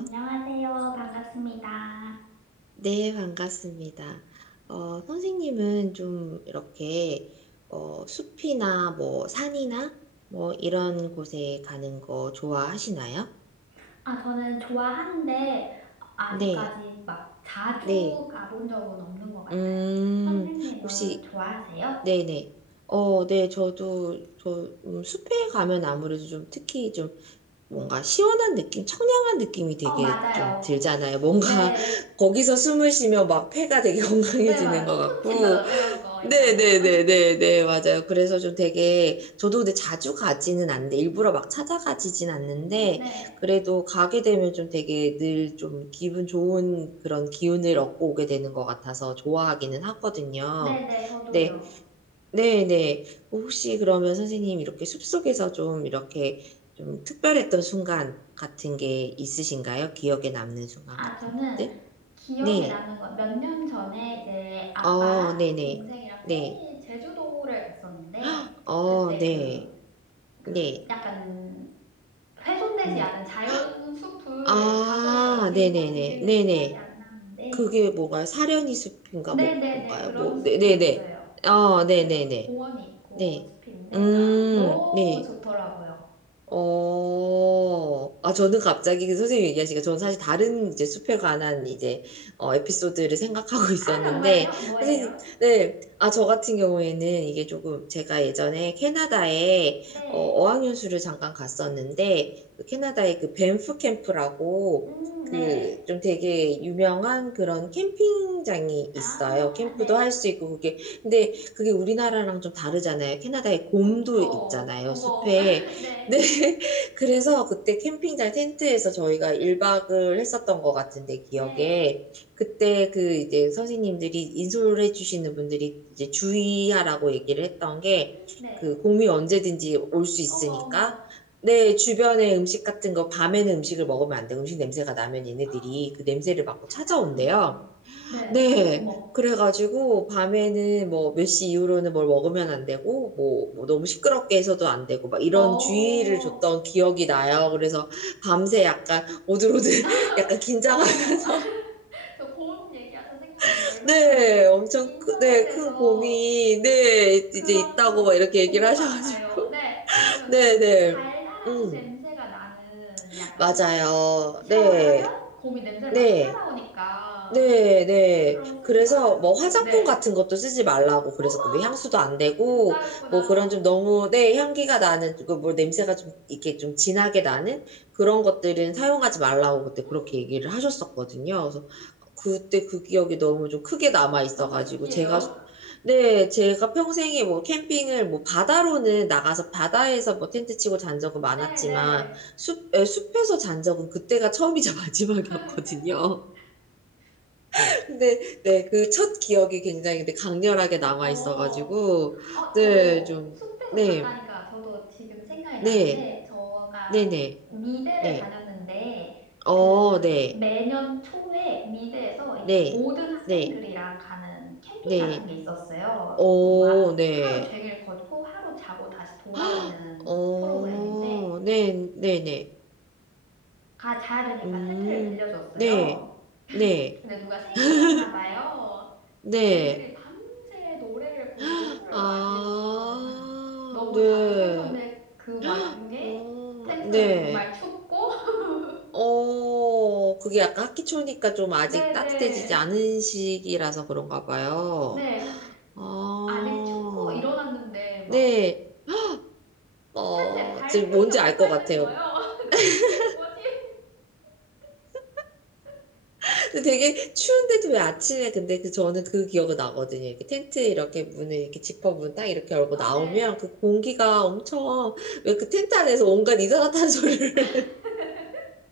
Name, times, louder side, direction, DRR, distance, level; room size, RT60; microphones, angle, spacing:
voice 1, 0.0-2.1 13.8-15.9 16.2-17.2 17.4-19.8 20.2-22.0 29.8-30.6 31.4-31.9 34.4-36.9 42.6-43.3 50.6-51.6 60.9-61.6 62.2-68.4 69.1-69.7 70.4-71.6 72.4-77.6 79.3-81.2 82.0-83.4 83.7-86.1 93.8-95.2 99.9-100.3 104.9-105.7 109.0-110.0 113.8-113.9 114.2-116.1 121.3-121.8 128.1-128.6 130.3-130.9 135.5-135.7 136.9-137.6 138.1-138.9 145.3-146.4 149.8-150.4 150.7-154.4 154.8-156.1 157.4-158.0 158.5-160.6 160.9-163.4 164.4-167.4 168.3-169.8 171.2-171.7 172.5-173.5 179.8-180.0 184.4-185.3 191.3-192.1 195.2-196.0 201.0-201.6 202.3-203.1 203.6-204.8 205.1-207.0 207.5-209.1 209.6-216.2 216.4-216.8 217.1-220.1 220.4-221.2 223.8-226.0 226.5-226.7 227.0-228.8 229.5-232.4 232.7-233.1 233.7-234.9 235.2-236.2 236.6-238.8 241.7-242.6 244.9-245.6 246.3-248.2 250.1-253.6 254.2-254.3 262.7-263.3 267.3-268.4, right 2 dB, 85° right, 0 dB, 2.2 m, -31 dB
voice 2, 2.8-4.2 4.7-7.2 7.7-9.9 10.3-13.3 16.3-16.7 17.9-18.1 19.5-20.5 20.8-21.2 22.0-22.4 22.9-27.1 27.7-36.0 36.2-43.0 43.4-50.7 51.3-51.5 52.3-53.0 53.3-56.3 56.8-61.0 61.6-61.7 62.4-62.7 64.8-65.8 66.3-66.5 68.2-69.6 70.5-70.8 72.9-73.0 73.5-73.6 74.5-76.7 77.6-79.4 79.9-81.0 81.4-82.5 83.2-83.4 83.9-85.2 86.5-95.1 95.4-95.7 96.0-102.3 102.7-104.8 105.3-115.0 115.2-115.6 116.1-121.9 122.4-125.7 126.0-128.1 128.6-130.9 131.4-137.5 137.9-138.8 139.1-151.4 153.4-159.5 159.9-161.0 161.5-161.8 163.1-165.1 165.9-166.3 167.3-168.4 168.6-172.7 173.1-176.1 176.4-181.9 182.2-185.2 185.7-192.0 192.4-195.4 195.7-196.2 197.5-203.3 203.7-204.1 205.6-206.0 206.9-207.3 208.0-208.2 209.5-210.3 212.4-212.7 213.3-213.5 214.8-215.2 216.2-217.5 219.3-219.7 220.1-222.4 224.4-225.2 225.6-226.0 226.5-226.9 227.6-228.1 229.2-229.8 231.4-234.8 235.4-235.7 236.0-237.4 238.9-245.4 245.8-247.2 248.1-248.5 248.9-249.2 249.9-251.9 252.5-253.1 256.2-263.4 263.6-267.6, right 4 dB, 30° right, 14 dB, 0.5 m, -23 dB
18.0 x 6.5 x 2.9 m, 0.75 s
head